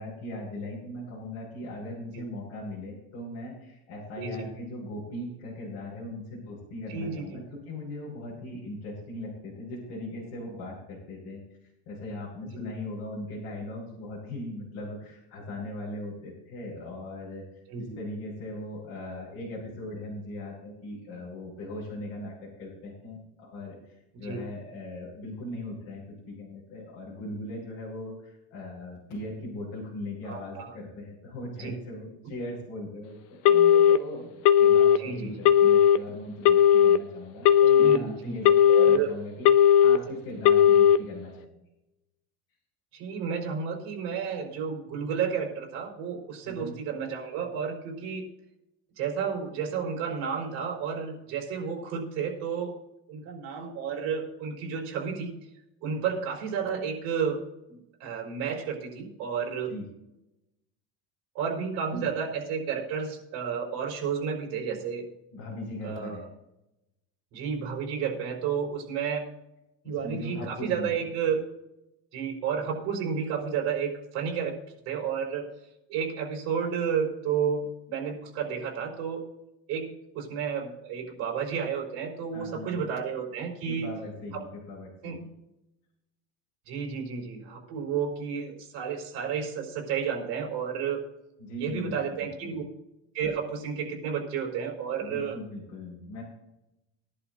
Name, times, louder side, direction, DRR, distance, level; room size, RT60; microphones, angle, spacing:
voice 1, 0.0-11.4 11.9-41.5 46.4-46.8 55.9-56.0 59.7-59.9 61.9-62.0 65.3-66.3 69.8-70.9 82.3-82.9 83.6-85.3 91.4-92.5 95.0-96.2, left 1 dB, 50° left, -5 dB, 5.3 m, -39 dB
voice 2, 4.2-4.5 6.9-7.4 12.5-12.7 17.7-18.0 24.2-24.4 30.2-30.7 31.6-31.8 35.0-35.4 37.7-38.3 38.7-39.1 40.1-40.2 42.9-48.3 49.0-52.7 53.1-55.3 55.8-57.4 57.7-59.7 61.3-65.0 65.8-66.3 67.3-69.3 69.8-71.4 72.1-74.6 74.9-75.5 75.9-79.3 79.7-83.9 84.3-84.5 85.0-85.3 86.7-91.0 91.6-92.6 93.1-95.4, right 7 dB, 55° right, -1 dB, 4.2 m, -31 dB
Telephone, 33.5-34.0 34.5-35.0 35.5-36.0 36.5-37.0 37.5-38.0 38.5-39.0 39.5-40.0 40.5-41.0, left 9 dB, 70° left, 0.9 m, -17 dB
20.5 x 11.0 x 2.6 m, 0.89 s
cardioid pair, 170°, 31 cm